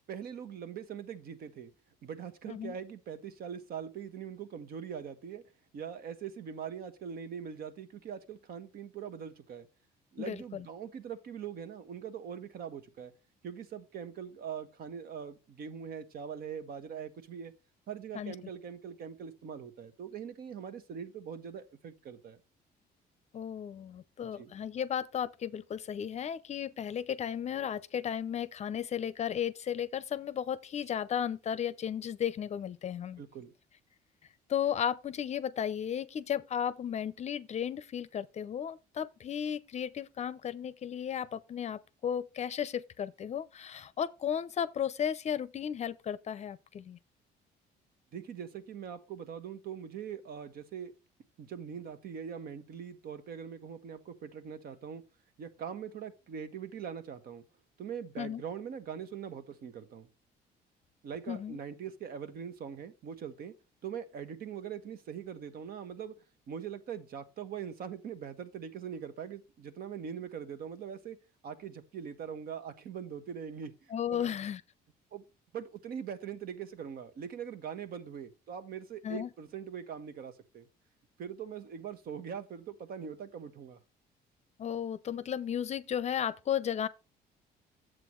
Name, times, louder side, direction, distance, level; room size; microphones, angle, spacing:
voice 1, 0.1-1.7 2.0-5.4 5.7-9.7 10.1-13.1 13.4-17.5 17.9-22.4 24.2-24.5 33.2-33.5 48.1-50.9 51.4-55.0 55.4-57.4 57.8-60.1 61.0-63.5 63.8-66.1 66.5-71.2 71.4-74.3 75.1-75.2 75.5-80.7 81.2-83.8, right 7 dB, 65° right, 1.2 m, -42 dB
voice 2, 10.2-10.7 18.1-18.3 23.3-33.2 34.5-47.0 58.2-58.4 61.3-61.6 73.9-74.6 79.0-79.3 84.6-86.9, left 9 dB, 40° left, 0.6 m, -34 dB
9.1 x 7.6 x 3.1 m
cardioid pair, 110°, 17 cm